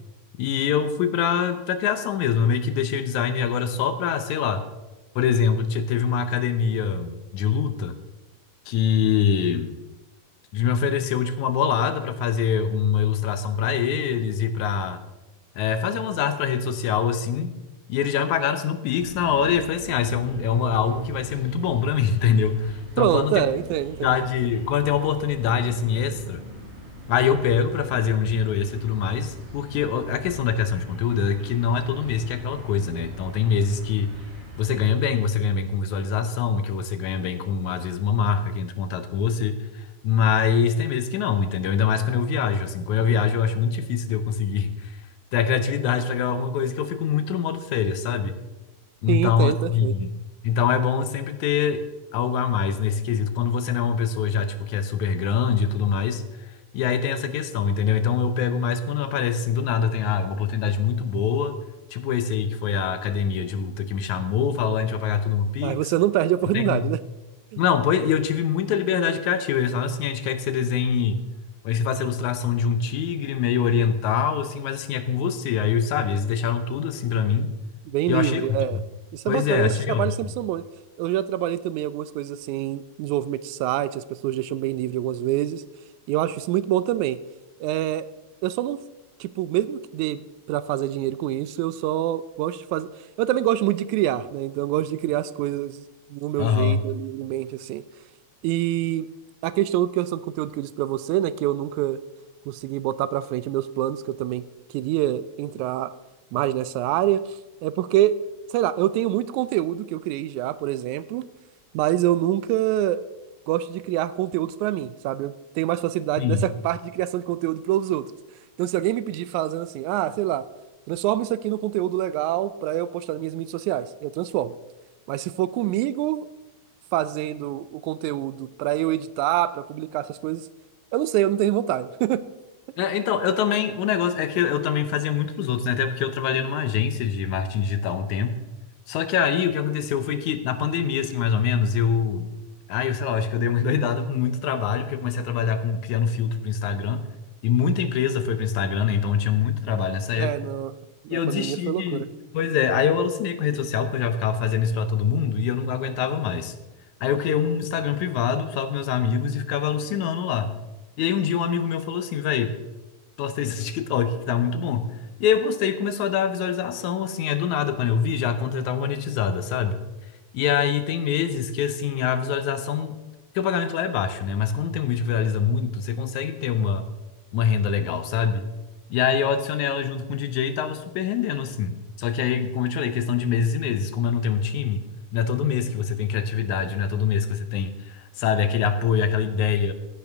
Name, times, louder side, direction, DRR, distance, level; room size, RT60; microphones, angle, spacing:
voice 1, 0.4-4.6 5.2-7.9 8.7-9.7 10.5-15.0 15.6-17.5 17.9-23.4 24.0-26.4 27.1-34.1 34.6-45.0 45.3-48.4 49.0-50.1 50.4-51.8 52.1-56.2 56.7-61.6 61.9-65.8 66.5-66.9 67.6-71.2 71.6-77.5 78.1-78.8 79.3-80.1 96.4-96.8 116.2-116.4 132.8-138.4 138.9-142.3 142.7-147.1 147.4-150.4 151.1-152.0 152.3-156.6 157.0-160.6 161.0-162.6 163.2-164.9 165.2-169.8 170.3-173.0 173.4-176.9 177.3-178.5 178.9-184.8 185.1-189.7, left 7 dB, 80° left, 10 dB, 2.2 m, -24 dB
sound 1, 19.0-34.8, equal, 65° right, 4.0 m, -42 dB
voice 2, 23.0-24.2 49.1-50.0 65.6-67.0 67.5-67.6 77.9-78.8 79.1-80.6 81.0-85.6 86.1-87.2 87.6-88.1 88.4-88.8 89.2-92.9 93.2-95.8 96.1-97.8 98.4-99.1 99.4-102.0 102.5-104.5 104.7-105.9 106.3-108.2 108.5-111.3 111.7-113.0 113.5-118.1 118.6-120.4 120.9-124.5 125.1-126.3 126.9-130.5 130.9-132.2 150.2-150.7 151.1-152.1, right 13 dB, 85° right, 16 dB, 1.9 m, -25 dB
15.0 x 10.5 x 3.5 m, 1.1 s
omnidirectional pair, 3.4 m